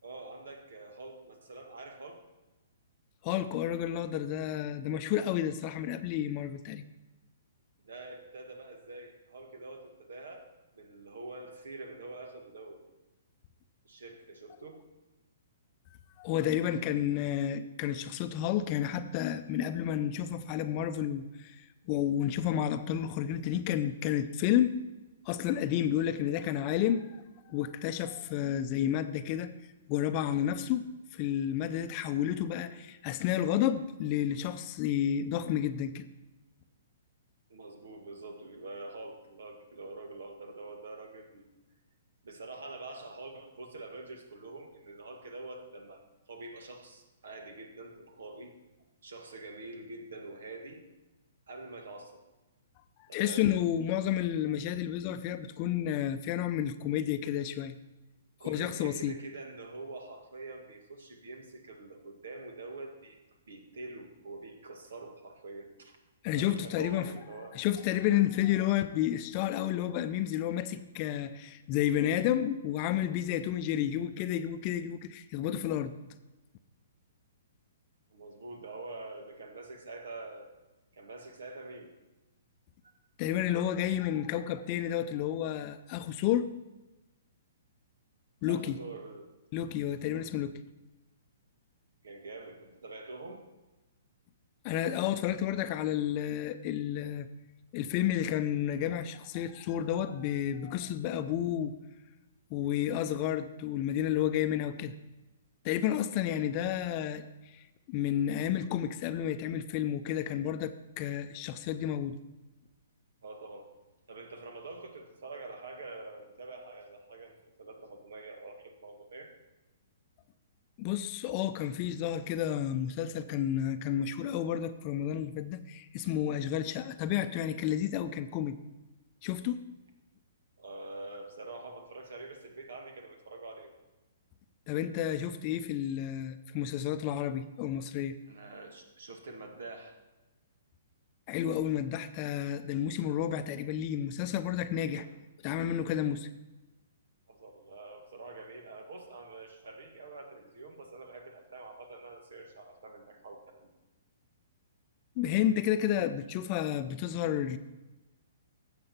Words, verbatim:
اه عندك هالك مثلا، عارف هالك؟ هالك هو الراجل الاخضر ده ده مشهور قوي ده الصراحه من قبل مارفل تقريبا. ده ابتدى بقى ازاي هالك دوت؟ ابتداها باللي هو السيرم اللي هو اخده دوت في الشركه، شفته؟ هو تقريبا كان كانت شخصيه هالك يعني حتى من قبل ما نشوفها في عالم مارفل و- ونشوفها مع الابطال الخارقين التانيين كان كانت فيلم اصلا قديم بيقول لك ان ده كان عالم واكتشف آه، زي ماده كده جربها على نفسه في الماده دي حولته بقى اثناء الغضب ل- لشخص ضخم جدا كده. مظبوط بالظبط، يبقى يا هالك هالك اللي هو الراجل الاخضر دوت، ده راجل. بصراحه انا بعشق هالك في وسط الافنجرز كلهم، ان هالك دوت لما هو بيبقى شخص عادي جدا تلقائي، شخص جميل جدا وهادي قبل ما يتعصب. تحس آه، انه معظم المشاهد اللي بيظهر فيها بتكون آه، فيها نوع من الكوميديا كده شويه. هو شخص تحس بسيط. كده ان هو حرفيا بيخش بيمسك اللي قدامه دوت بي- بيقتله، هو بيكسره حرفيا. انا شفته تقريبا في... فهو اللي هو شفت تقريبا الفيديو اللي هو بيشتهر قوي اللي هو بقى ميمز اللي هو ماسك آه، زي بني ادم وعامل بيه زي توم جيري يجيبوا كده يجيبوا كده يجيبوا كده يخبطوا في الارض. مظبوط. ده هو اللي كان ماسك ساعتها، كان ماسك ساعتها مين؟ تقريبا اللي هو جاي من كوكب تاني دوت اللي هو اخو ثور. اخو لوكي. ثور. لوكي هو تقريبا اسمه لوكي. كان جامد، انت تابعتهم؟ انا اه اتفرجت بردك على ال ال الفيلم اللي كان جامع شخصية ثور دوت ب- بقصة بقى ابوه واسغارد والمدينة اللي هو جاي منها وكده. تقريبا اصلا يعني ده من ايام الكوميكس قبل ما يتعمل فيلم وكده كان بردك آه، الشخصيات دي موجودة. اه طبعا. طب انت في رمضان كنت بتتفرج على حاجه، متابع حاجه على حاجه مسلسلات رمضانيه او افلام رمضانيه؟ بص اه كان في ظهر كده مسلسل كان كان مشهور قوي بردك في رمضان اللي فات ده اسمه اشغال شقة تابعته يعني كان لذيذ قوي كان كوميدي. شفته؟ آه بصراحه ما اتفرجتش عليه، بس البيت عندي كانوا بيتفرجوا عليه. طب انت شفت ايه في ال- في المسلسلات العربي او المصرية؟ انا ش- شفت المداح. حلو قوي المداح ده ده الموسم الرابع تقريبا ليه المسلسل بردك ناجح واتعمل منه كذا موسم. حصل. لا بصراحه جميل. انا بص انا مش فريك قوي على التلفزيون، بس انا بحب الافلام عامه، ان انا سيرش على الافلام الناجحه والكلام ده. هي انت كده كده بتشوفها بتظهر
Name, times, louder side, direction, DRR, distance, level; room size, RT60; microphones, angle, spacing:
voice 1, 0.0-2.2 7.8-10.5 10.7-12.8 13.8-14.9 37.5-41.5 42.2-46.0 46.3-48.5 49.0-50.8 51.5-52.2 53.1-53.5 58.4-63.2 63.5-66.0 66.4-67.6 78.1-80.5 80.9-81.9 82.8-82.9 88.5-89.3 90.1-90.3 92.0-93.4 95.1-95.3 113.2-113.7 114.1-119.4 130.6-133.7 135.0-135.1 138.3-140.0 142.6-142.7 144.9-145.1 147.3-153.7, right 2 dB, 75° right, 5 dB, 1.8 m, -45 dB
voice 2, 3.2-6.8 16.2-24.8 25.3-27.2 27.5-29.5 29.9-36.1 53.1-57.7 58.4-59.1 66.2-67.1 67.5-75.9 83.2-86.5 88.4-88.8 89.5-90.5 94.6-97.3 97.7-101.8 102.5-104.9 105.6-107.2 107.5-112.2 120.8-128.6 129.2-129.6 134.7-138.2 141.3-145.0 145.4-146.3 155.2-157.6, left 10 dB, 40° left, 11 dB, 0.6 m, -31 dB
13.0 x 7.8 x 4.4 m, 1.1 s
hypercardioid pair, 130°, 0 cm